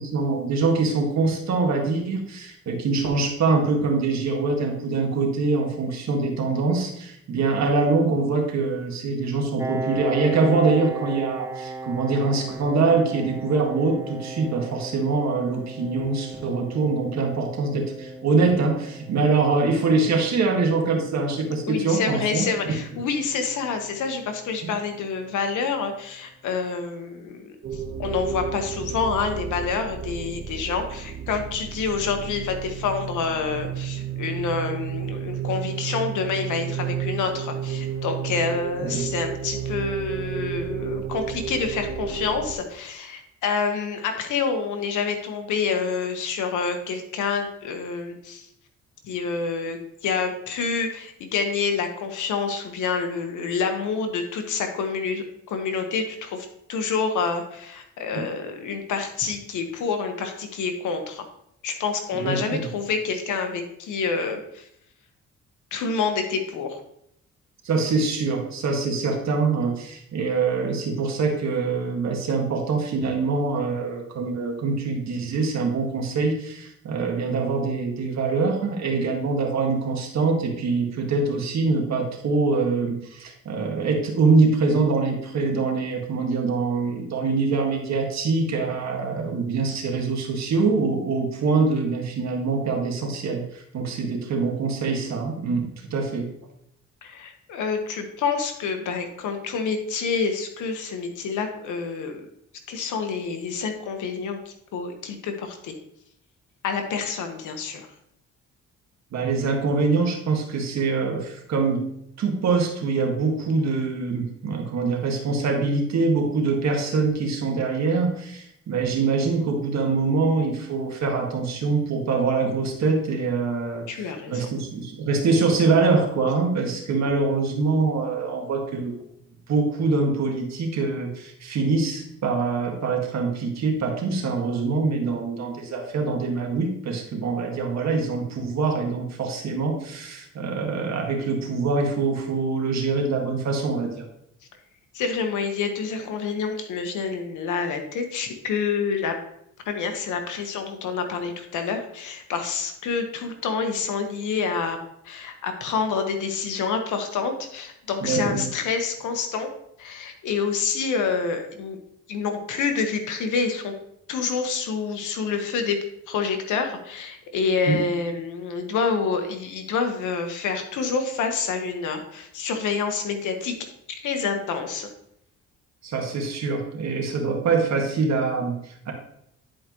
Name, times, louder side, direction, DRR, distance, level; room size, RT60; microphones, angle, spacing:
voice 1, 0.0-22.8 24.6-24.7 38.8-39.1 58.1-58.2 62.2-62.7 67.6-96.3 109.1-111.9 112.2-128.9 129.5-144.0 158.0-158.5 167.7-167.8 175.8-178.9, right 4 dB, 65° right, 2 dB, 1.8 m, -24 dB
Piano, 9.6-24.9, right 2 dB, 10° right, 0.6 m, -37 dB
voice 2, 21.7-48.5 49.0-61.3 61.6-64.6 65.7-66.8 97.0-102.2 102.7-105.8 106.6-107.9 123.9-124.5 144.9-149.1 149.6-154.8 155.0-159.5 159.8-161.8 162.1-163.7 164.1-165.8 166.1-173.5 174.0-174.9, left 5 dB, 80° left, 5 dB, 1.3 m, -27 dB
sound 1, 27.6-42.5, right 8 dB, 45° right, 1.2 m, -32 dB
10.5 x 4.9 x 3.0 m, 0.74 s
cardioid pair, 90°, 30 cm